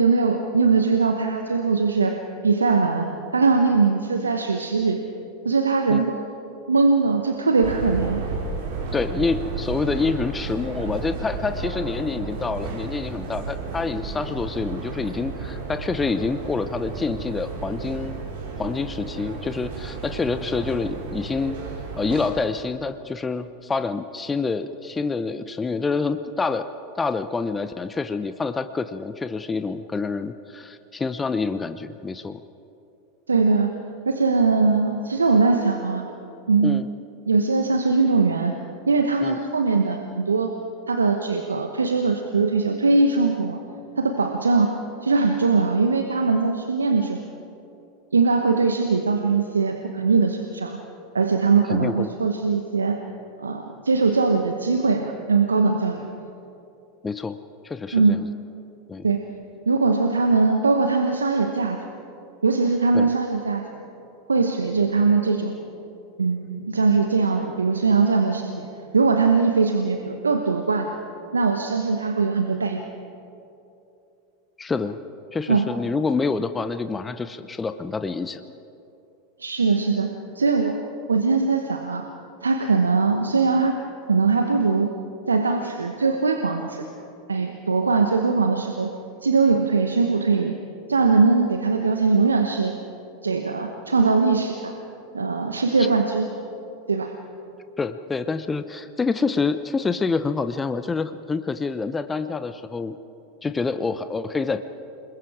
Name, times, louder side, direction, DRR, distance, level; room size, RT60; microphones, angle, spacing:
voice 1, 0.0-2.2 2.4-3.0 3.3-5.0 5.4-6.2 6.7-8.2 33.3-33.7 34.1-36.0 36.5-36.8 37.3-38.5 38.9-40.5 40.9-43.6 44.0-44.7 45.0-47.2 48.1-50.8 51.1-53.0 53.4-56.1 57.9-58.2 59.0-59.2 59.7-61.8 62.4-63.6 64.3-65.6 66.2-68.7 68.9-70.9 71.3-72.8 75.5-75.6 79.4-80.8 81.1-82.0 82.4-83.8 84.1-84.9 85.3-86.9 87.3-88.9 89.2-90.6 90.9-92.7 93.2-94.7 95.1-96.3 96.9-97.1, right 4 dB, 85° right, 5 dB, 1.1 m, -21 dB
sound 1, 7.6-22.3, right 4 dB, 65° right, 4.0 m, -33 dB
voice 2, 8.9-18.2 18.6-21.6 22.0-26.7 27.0-32.4 36.6-36.9 39.2-39.4 51.7-52.1 57.0-57.4 57.6-58.3 58.9-59.1 62.9-63.1 74.6-75.0 75.3-78.4 97.8-103.0 103.4-104.6, left 4 dB, 15° left, 11 dB, 0.8 m, -27 dB
28.0 x 21.0 x 4.9 m, 2.8 s
figure-of-eight pair, 85°, 0 cm